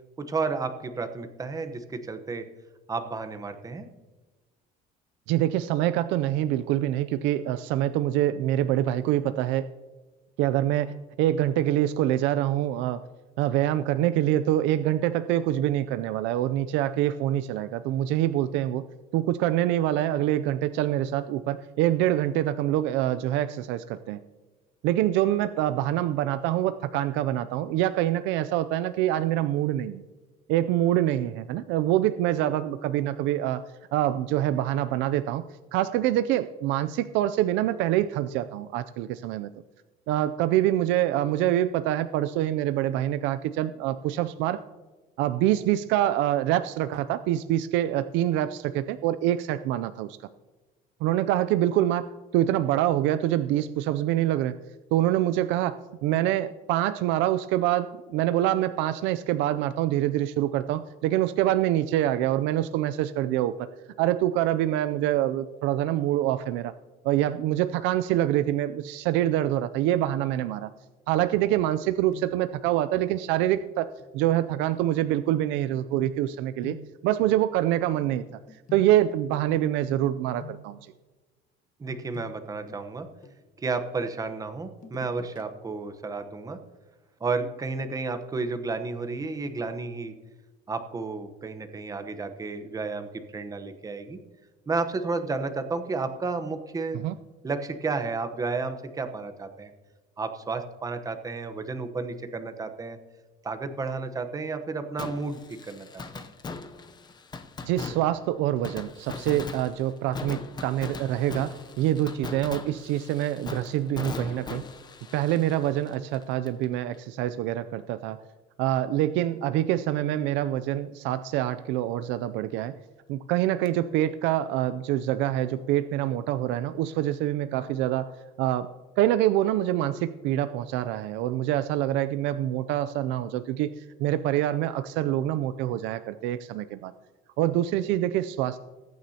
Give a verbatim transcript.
कुछ और आपकी प्राथमिकता है जिसके चलते आप बहाने मारते हैं? जी देखिए, समय का तो नहीं, बिल्कुल भी नहीं क्योंकि अ, समय तो मुझे मेरे बड़े भाई को भी पता है कि अगर मैं एक घंटे के लिए इसको ले जा रहा हूँ अ अ, व्यायाम करने के लिए तो एक घंटे तक तो ये कुछ भी नहीं करने वाला है और नीचे आके ये फ़ोन ही चलाएगा। तो मुझे ही बोलते हैं वो, "तू कुछ करने नहीं वाला है, अगले एक घंटे चल मेरे साथ ऊपर।" एक डेढ़ घंटे तक हम लोग अ, जो है एक्सरसाइज़ करते हैं। लेकिन जो मैं ब बहाना बनाता हूँ वो थकान का बनाता हूँ या कहीं न कहीं ऐसा होता है ना कि आज मेरा मूड नहीं है, एक मूड नहीं है, है ना? वो भी मैं ज़्यादा कभी न कभी अ अ, जो है बहाना बना देता हूँ। ख़ास करके देखिए मानसिक तौर से भी ना मैं पहले ही थक जाता हूँ आजकल के समय में तो। अ, कभी भी मुझे अ, मुझे भी पता है परसों ही मेरे बड़े भाई ने कहा कि चल अ, पुशअप्स मार अ, बीस बीस का अ, रैप्स रखा था, बीस बीस के अ, तीन रैप्स रखे थे और एक सेट मारना था उसका। उन्होंने कहा कि बिल्कुल मार, तू इतना बड़ा हो गया तुझे बीस पुशअप्स भी नहीं लग रहे। तो उन्होंने मुझे कहा मैंने पाँच मारा उसके बाद मैंने बोला अब मैं पाँच ना इसके बाद मारता हूँ, धीरे-धीरे शुरू करता हूँ। लेकिन उसके बाद मैं नीचे आ गया और मैंने उसको मैसेज कर दिया ऊपर, "अरे तू कर अभी मैं मुझे अब थोड़ा-सा ना मूड ऑफ है मेरा और या मुझे थकान सी लग रही थी, मैं शरीर दर्द हो रहा था।" ये बहाना मैंने मारा। हालाँकि देखिए मानसिक रूप से तो मैं थका हुआ था लेकिन शारीरिक त जो है थकान तो मुझे बिल्कुल भी नहीं र हो रही थी उस समय के लिए। बस मुझे वो करने का मन नहीं था। तो ये बहाने भी मैं ज़रूर मारा करता हूँ। जी। देखिए, मैं बताना चाहूँगा कि आप परेशान ना हों, मैं अवश्य आपको सलाह दूँगा और कहीं न कहीं आपको ये जो ग्लानि हो रही है, ये ग्लानि ही आपको कहीं न कहीं आगे जाके व्यायाम की प्रेरणा लेके आएगी। मैं आपसे थोड़ा जानना चाहता हूँ कि आपका मुख्य हुँ, हुँ। लक्ष्य क्या है? आप व्यायाम से क्या पाना चाहते हैं? आप स्वास्थ्य पाना चाहते हैं, वज़न ऊपर-नीचे करना चाहते हैं, ताकत बढ़ाना चाहते हैं या फिर अपना मूड ठीक करना चाहते हैं? जी, स्वास्थ्य और वज़न सबसे अ, जो प्राथमिकता में रहेगा, ये दो चीज़ें हैं और इस चीज़ से मैं ग्रसित भी हूँ कहीं न कहीं। पहले मेरा वज़न अच्छा था जब भी मैं एक्सरसाइज़ वग़ैरह करता था। अ, लेकिन अभी के समय में मेरा वज़न सात से आठ किलो और ज़्यादा बढ़ गया है। कहीं न कहीं जो पेट का अ, जो जगह है, जो पेट मेरा मोटा हो रहा है ना, उस वज़ह से भी मैं काफ़ी ज़्यादा अ, कहीं न कहीं वो ना मुझे मानसिक पीड़ा पहुँचा रहा है और मुझे ऐसा लग रहा है कि मैं मोटा-सा ना हो जाऊँ क्योंकि मेरे परिवार में अक्सर लोग ना मोटे हो जाया करते हैं एक समय के बाद। और दूसरी चीज़ देखिए स्वास्थ्य।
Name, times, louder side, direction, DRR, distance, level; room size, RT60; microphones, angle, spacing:
voice 1, 0.2-2.4 2.9-3.9 81.8-83.1 83.6-86.6 87.2-90.1 90.7-94.2 94.7-97.0 97.4-99.7 100.2-103.0 103.4-105.4 105.7-106.3, right 4 dB, 20° right, 7 dB, 1.0 m, -32 dB
voice 2, 5.3-9.6 10.4-13.0 13.4-18.8 19.1-24.2 24.8-30.0 30.5-33.6 33.9-35.4 35.7-39.5 40.1-44.6 45.2-50.2 51.0-52.1 52.3-54.6 54.9-63.7 64.0-66.7 67.0-70.7 71.1-73.9 74.1-76.8 77.0-78.2 78.7-80.8 96.9-97.2 107.6-114.6 115.1-118.2 118.6-122.7 123.1-128.1 128.4-136.9 137.4-138.6, right 13 dB, 80° right, 11 dB, 0.5 m, -25 dB
sound 1, 71.3-71.8 72.1-72.6 74.0-74.2 75.9-80.1 80.4-80.9 81.9-83.7 84.7-85.4 85.8-85.9, left 6 dB, 40° left, 1.3 m, -47 dB
Fireworks, 105.0-116.7 116.9-117.0 123.7-123.8, left 4 dB, 20° left, 0.7 m, -40 dB
21.0 x 9.3 x 2.9 m, 1.2 s
cardioid pair, 145°, 19 cm